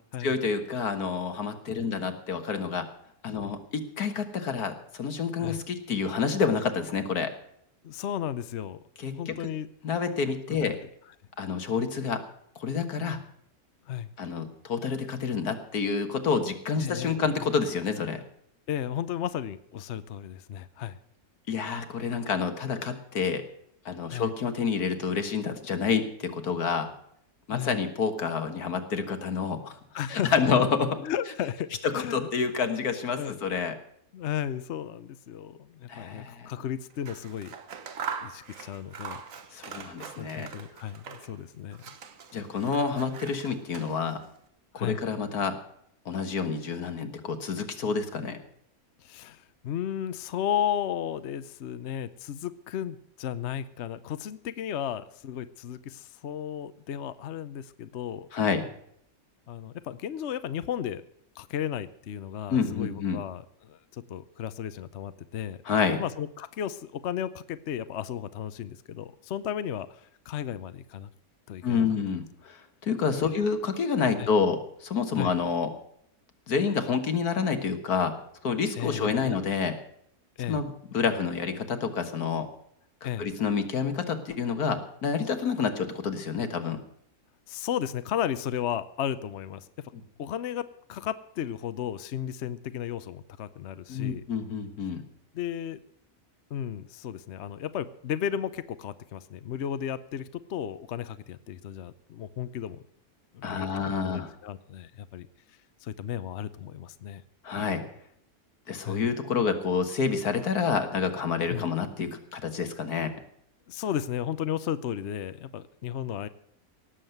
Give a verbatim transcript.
はい。強いというか、あの、ハマってるんだなって分かるのが、あの、いっかい勝ったから、その瞬間はい。が好きっていう話ではなかったですね、これ。そうなんですよ。結局、ほんとに舐めてみ舐めてて、はい。あの、勝率がこれだから、はい。あの、トータルで勝てるんだっていうことを実感した瞬ええええ。間ってことですよね、それ。ええ、ほんとにまさにおっしゃる通りですね。はい。いや、これなんかあの、ただ勝って、あの、はい。賞金を手に入れると嬉しいんだじゃないってことが、まさにはい。ポーカーにハマってる方の、あの、はい。一言っていう感じがします、はい。それ。はい、そうなんですよ。やっへぱね、か確え。率っていうのはすごい意識しちゃうので、そうなんですそう、ほんとに、ね。はい、そうですね。じゃあ、このハマってる趣味っていうのは、こはい。れからまた同じように十何年ってこう続きそうですかね？うーん、そうですね、続くんじゃないかな。個人的にはすごい続きそうではあるんですけど、はい。あの、やっぱ現状やっぱ日本でかけれないっていうのうんうんがすごい僕うん。は、ちょっとフラストレーションが溜まってて、で、ま、そはい。の賭けをすお金をかけてやっぱ遊ぶ方が楽しいんですけど、そのためには海外まで行かないというんうけなかったりすん。というか、そういでう賭けがないはい。と、そもそもあはい。の、全員が本気にならないというか、そのリスクを背負えないのええええ。で、そええ。のブラフのやり方とか、そのええ。確率の見極め方っていうのが成り立たなくなっちゃうってことですよね、多分。そうですね、かなりそれはあると思います。やっぱうん。お金がかかってるほど心理戦的な要素も高くなるうん、し、うんうんうん。で、うん、そうですね、あの、やっぱりレベルも結構変わってきますね。無料でやってる人とお金かけてやってる人じゃ、もう本気度もレベルとか全然違ああ。うので、やっぱりそういった面はあると思いますね。はい。で、そういうはい。ところがこう整備されたら、長くハマれるかはい。もなっていうか形ですかね。そうですね、ほんとにおっしゃる通りで、やっぱ日本のあい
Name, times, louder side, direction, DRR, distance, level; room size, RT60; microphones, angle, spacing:
voice 1, 0.2-2.9 3.2-7.3 9.0-9.3 9.8-10.8 11.4-12.2 12.6-13.2 14.2-18.2 21.5-23.4 23.9-26.9 27.5-29.8 30.1-30.9 31.8-33.8 35.9-36.5 39.5-40.5 42.3-44.2 44.7-45.6 46.1-48.4 58.3-58.7 62.5-63.2 65.7-66.0 71.6-75.7 76.5-78.2 78.4-79.8 80.5-82.5 83.2-86.8 93.9-95.0 103.4-104.3 107.4-107.8 108.7-113.1, left 5 dB, 85° left, 8 dB, 2.0 m, -28 dB
voice 2, 7.8-8.8 9.1-9.7 10.5-10.8 13.9-14.1 16.8-17.2 18.7-21.0 24.1-24.3 27.5-27.8 29.9-30.5 31.0-32.3 33.2-33.4 34.1-37.5 38.2-39.2 39.6-39.9 40.2-42.0 44.7-45.0 49.0-58.3 59.5-61.0 61.4-65.6 66.0-71.1 71.5-71.9 73.2-73.4 74.2-74.3 75.2-75.3 78.8-79.4 80.4-80.6 83.0-83.3 87.5-89.9 90.2-94.2 95.3-95.8 96.5-102.8 103.3-103.7 104.0-105.3 105.8-107.2 108.8-109.1 111.5-111.7 113.7-116.3, left 9 dB, 60° left, 14 dB, 0.9 m, -34 dB
Scissors, 36.9-41.4 41.7-44.3, right 6 dB, 65° right, 1.5 m, -42 dB
18.0 x 7.5 x 7.8 m, 0.70 s
omnidirectional pair, 1.6 m